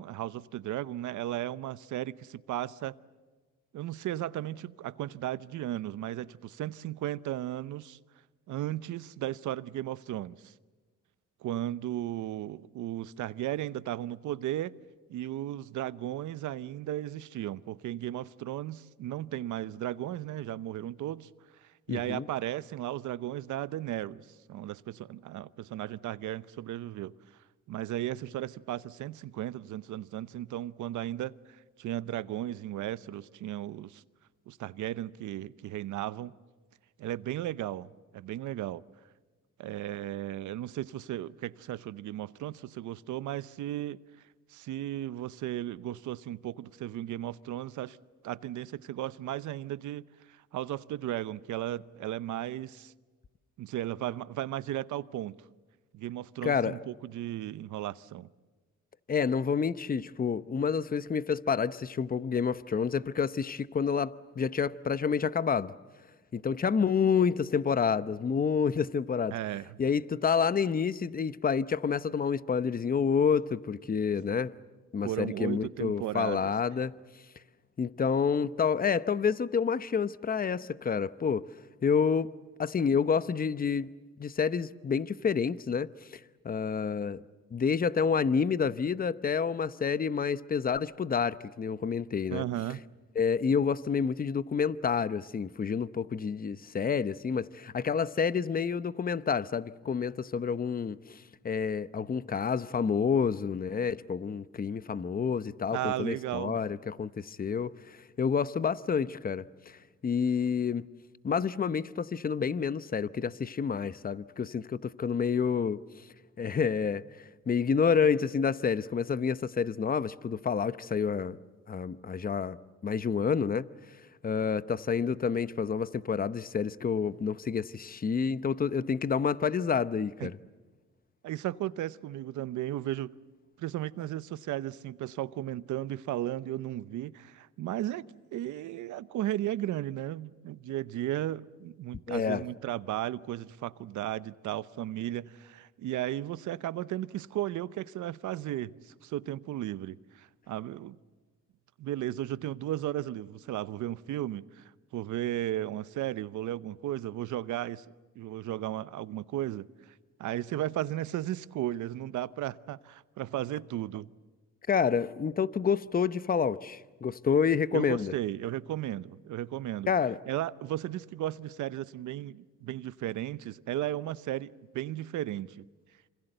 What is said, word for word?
House of the Dragon, né? Ela é uma série que se passa, eu não sei exatamente a quantidade de anos, mas é tipo cento e cinquenta anos antes da história de Game of Thrones, quando os Targaryen ainda estavam no poder e os dragões ainda existiam, porque em Game of Thrones não tem mais dragões, né? Já morreram todos. E aí Uhum. aparecem lá os dragões da Daenerys, uma das perso a personagem Targaryen que sobreviveu. Mas aí essa história se passa cento e cinquenta, duzentos anos antes, então quando ainda tinha dragões em Westeros, tinha os, os Targaryen que, que reinavam. Ela é bem legal, é bem legal. É, eu não sei se você, o que é que você achou de Game of Thrones, se você gostou, mas se, se você gostou assim, um pouco do que você viu em Game of Thrones, acho, a tendência é que você goste mais ainda de House of the Dragon, que ela, ela é mais, não sei, ela vai, vai mais direto ao ponto. Game of Thrones tem um Cara, pouco de enrolação. é, não vou mentir, tipo, uma das coisas que me fez parar de assistir um pouco Game of Thrones é porque eu assisti quando ela já tinha praticamente acabado. Então tinha muitas temporadas, muitas temporadas. É, E aí tu tá lá no início e, tipo, aí já começa a tomar um spoilerzinho ou outro, porque, né, uma série foram que é oito muito temporadas. falada. Então, tal, é, talvez eu tenha uma chance pra essa, cara. Pô, eu, assim, eu gosto de, de, de séries bem diferentes, né? Ah, desde até um anime da vida até uma série mais pesada, tipo Dark, que nem eu comentei, né? Aham. É, e eu gosto também muito de documentário, assim, fugindo um pouco de, de série, assim, mas aquelas séries meio documentário, sabe? Que comenta sobre algum, é, algum caso famoso, né? Tipo, algum crime famoso e tal, Ah, contando a legal. história, o que aconteceu. Eu gosto bastante, cara. E... Mas ultimamente eu tô assistindo bem menos série, eu queria assistir mais, sabe? Porque eu sinto que eu tô ficando meio... é, meio ignorante, assim, das séries. Começa a vir essas séries novas, tipo do Fallout, que saiu há, há- há já mais de um ano, né? Ah, tá saindo também, tipo, as novas temporadas de séries que eu não consegui assistir, então eu, tô- eu tenho que dar uma atualizada aí, cara. Isso acontece comigo também. Eu vejo, principalmente nas redes sociais, assim, o pessoal comentando e falando, e eu não vi. Mas é que a correria é grande, né? Dia a dia, muito- às vezes muito É, trabalho, coisa de faculdade e tal, família. E aí você acaba tendo que escolher o que é que você vai fazer com o seu tempo livre. Ah, eu- beleza, hoje eu tenho duas horas livres. Sei lá, vou ver um filme, vou ver uma série, vou ler alguma coisa, vou jogar isso, vou jogar uma- alguma coisa. Aí você vai fazendo essas escolhas, não dá para para fazer tudo. cara, então tu gostou de Fallout? Gostou e Eu recomenda? gostei, eu recomendo, eu recomendo. Cara, Ela, você disse que gosta de séries assim bem bem diferentes. Ela é uma série bem diferente.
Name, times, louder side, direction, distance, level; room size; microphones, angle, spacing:
voice 1, 0.0-2.9 3.7-8.0 8.5-10.5 11.4-14.7 15.1-21.3 21.6-27.1 27.7-34.0 34.5-36.3 37.0-38.8 39.6-44.0 44.5-48.0 48.2-50.0 50.3-52.9 53.6-55.4 55.9-58.3 69.3-69.8 75.0-76.5 92.3-92.8 105.7-106.6 130.2-130.3 131.2-133.1 133.6-138.1 138.3-151.0 151.8-154.6 154.9-157.8 158.2-159.7 160.2-164.1 167.7-169.9 170.3-175.6, right 13 dB, 75° right, 0.8 m, -35 dB
voice 2, 21.9-22.3 56.4-56.7 59.1-65.7 66.3-69.3 69.8-74.5 74.9-76.9 77.8-81.4 81.8-82.3 82.6-83.9 84.2-85.9 86.4-87.2 87.5-92.4 93.2-109.8 110.0-110.8 111.2-115.8 116.4-117.0 117.5-121.4 121.7-122.6 122.8-123.7 124.2-130.4 142.1-142.4 164.7-168.1 169.9-170.2, left 6 dB, 30° left, 0.8 m, -29 dB
27.0 x 26.0 x 8.0 m
cardioid pair, 90°, 30 cm